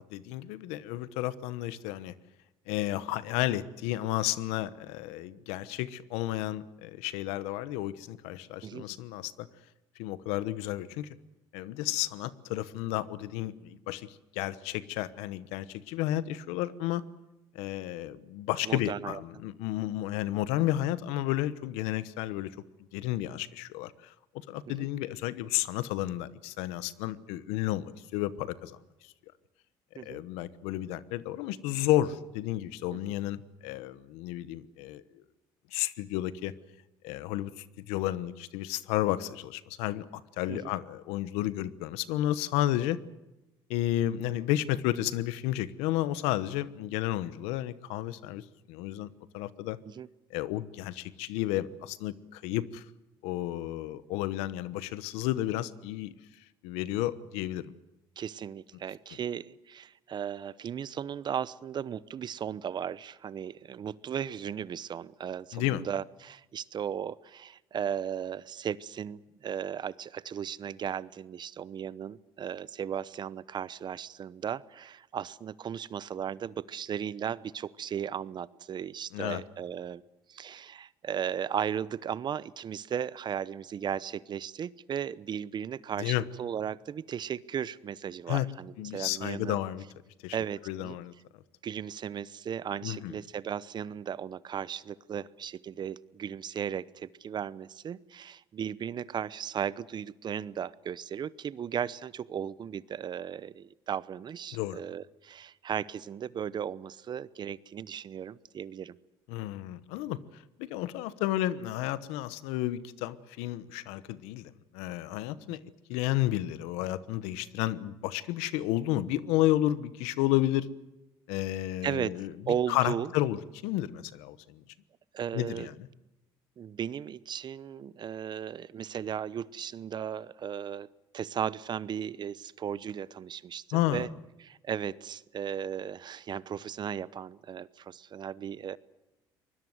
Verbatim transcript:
Dediğin gibi bir de öbür taraftan da, işte, hani, eee, hayal ettiği ama aslında, eee, gerçek olmayan, eee, şeyler de vardı ya, o ikisini Hı hı. karşılaştırmasını da aslında film o kadar da güzel veriyor. Çünkü, eee, bir de sanat tarafında o dediğin ilk baştaki gerçekçi, hani, gerçekçi bir hayat yaşıyorlar ama, eee, başka bir Modern a hayatta. m m yani modern bir hayat ama böyle çok geleneksel, böyle çok derin bir aşk yaşıyorlar. O taraf Hı hı. dediğin gibi özellikle bu sanat alanında ikisi de, hani, aslında ü ünlü olmak istiyor ve para kazanmak istiyor, hani. Hı Eee, hı. belki böyle bir dertleri de var ama, işte, zor. Dediğin gibi, işte, o Mia'nın, eee, ne bileyim, eee, stüdyodaki, eee, Hollywood stüdyolarındaki, işte, bir Starbucks'ta çalışması, her gün Hı aktörle hı. a oyuncuları görüp görmesi ve onların sadece, eee, yani, beş metre ötesinde bir film çekiliyor ama o sadece gelen oyunculara, hani, kahve servisi sunuyor. O yüzden o tarafta da, Hı hı. eee, o gerçekçiliği ve aslında kayıp, ooo, olabilen, yani, başarısızlığı da biraz iyi veriyor diyebilirim. Kesinlikle ki, eee, filmin sonunda aslında mutlu bir son da var. Hani, eee, mutlu ve hüzünlü bir son. Eee, Değil mi? sonunda, işte, o, eee, Seb'sin, eee, aç açılışına geldiğinde, işte, o Mia'nın, eee, Sebastian'la karşılaştığında aslında konuşmasalar da bakışlarıyla birçok şeyi anlattı. İşte, Evet. eee, eee, ayrıldık ama ikimiz de hayalimizi gerçekleştirdik ve birbirine Değil mi? karşılıklı olarak da bir teşekkür mesajı var. Evet, Hani, bir bir mesela saygı da Mia'nın var, bir te bir evet, teşekkür de gülü var o tarafta. gülümsemesi, aynı Hı hı. şekilde Sebastian'ın da ona karşılıklı bir şekilde gülümseyerek tepki vermesi, birbirine karşı saygı duyduklarını da gösteriyor ki bu gerçekten çok olgun bir d eee, davranış. Doğru. Eee, herkesin de böyle olması gerektiğini düşünüyorum, diyebilirim. Hımm, anladım. Peki o tarafta, böyle, hayatını aslında, böyle, bir kitap, film, şarkı değil de, eee, hayatını etkileyen birileri, o hayatını değiştiren başka bir şey oldu mu? Bir olay olur, bir kişi olabilir, eee, Evet, bir oldu. karakter olur. Kimdir mesela o senin için? Nedir Eee, yani? benim için, eee, mesela yurt dışında, eee, tesadüfen bir, eee, sporcuyla tanışmıştım ve Ha, evet, eee, yani profesyonel yapan, eee, profesyonel bir, eee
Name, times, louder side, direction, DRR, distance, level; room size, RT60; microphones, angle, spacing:
voice 1, 0.0-2.1 2.7-9.5 10.0-11.1 11.5-17.0 17.5-22.5 22.9-28.8 30.0-35.0 35.7-36.5 37.0-43.0 43.7-49.8 50.3-52.8 53.2-56.1 56.6-57.7 65.5-65.8 79.1-79.4 86.0-86.2 88.3-88.5 88.8-89.8 90.2-90.4 90.7-91.1 92.8-93.1 104.5-104.8 109.3-115.6 115.9-120.7 121.3-122.3 122.7-124.6 125.3-125.7 133.7-134.1, left 14 dB, 90° left, 17 dB, 1.1 m, -32 dB
voice 2, 18.6-19.2 24.7-24.9 29.9-30.2 32.9-33.0 40.5-40.7 49.8-50.1 58.2-80.0 80.3-89.6 90.3-91.0 91.6-109.0 121.8-122.1 122.5-123.1 125.1-125.7 126.6-130.9 131.1-134.1 134.4-138.8, right 8 dB, 45° right, 20 dB, 0.9 m, -36 dB
24.5 x 20.5 x 8.0 m, 0.98 s
supercardioid pair, 90°, 10 cm